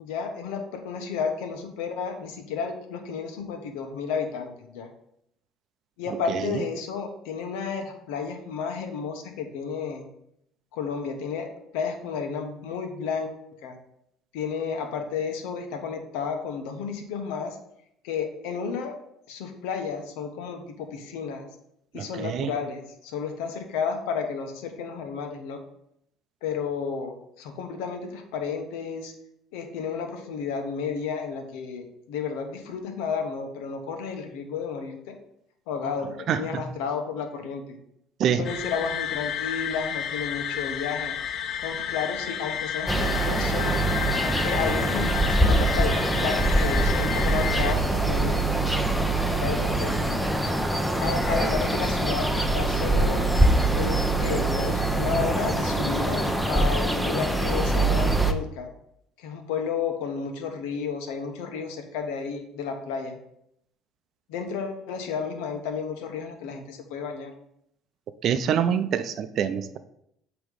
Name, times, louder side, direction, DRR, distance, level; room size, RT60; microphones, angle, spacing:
voice 1, 0.0-4.9 6.0-10.1 10.7-13.3 13.6-13.8 14.3-17.6 18.0-19.0 19.3-21.5 21.9-25.6 26.4-29.1 29.5-35.1 35.7-37.8 38.4-41.2 41.6-43.7 44.4-48.4 49.3-50.2 51.0-53.2 53.8-58.7 59.2-63.2 64.3-67.3, left 6 dB, 90° left, 5 dB, 1.0 m, -32 dB
voice 2, 6.1-6.6 21.9-22.5 36.3-36.7 38.2-38.4 51.3-51.5 68.2-69.8, right 8 dB, 55° right, 11 dB, 0.6 m, -26 dB
sound 1, 38.4-47.7, left 9 dB, 55° left, 0.6 m, -31 dB
sound 2, 42.9-58.3, right 2 dB, ahead, 0.6 m, -24 dB
8.0 x 3.1 x 5.3 m, 0.75 s
cardioid pair, 105°, 0 cm